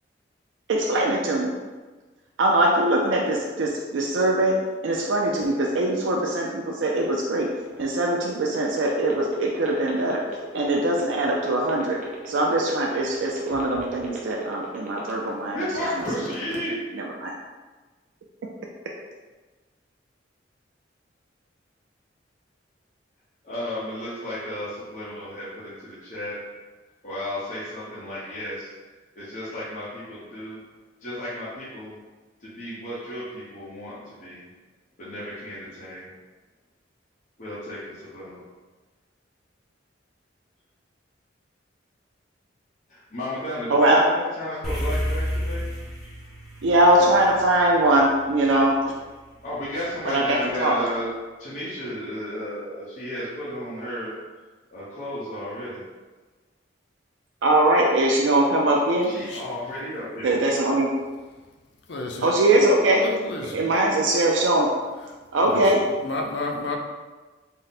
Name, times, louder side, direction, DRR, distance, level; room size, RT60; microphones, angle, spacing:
voice 1, 0.7-1.5 2.4-4.6 4.8-7.5 7.8-10.2 10.5-15.7 16.0-16.1 16.9-17.3 18.4-18.5 43.7-44.0 46.6-48.9 50.1-50.8 57.4-59.1 60.2-60.9 62.2-63.0 63.5-64.7 65.3-65.8, right 1 dB, 80° right, -1 dB, 0.4 m, -21 dB
sound 1, 7.3-15.4 15.8-16.6, right 4 dB, 40° right, 0.6 m, -36 dB
voice 2, 15.5-16.7 23.4-26.4 27.0-28.7 29.2-30.6 31.0-32.0 32.4-34.5 35.0-36.1 37.4-38.4 42.9-45.7 49.4-51.1 51.4-54.1 54.7-55.8 59.1-60.4, left 1 dB, 45° left, -10 dB, 0.9 m, -33 dB
sound 2, 44.6-49.1, equal, ahead, 0.8 m, -31 dB
voice 3, 61.9-62.3 62.9-63.7 65.4-65.6 66.0-66.8, left 2 dB, 65° left, 1 dB, 0.6 m, -31 dB
3.7 x 2.1 x 4.1 m, 1.3 s
head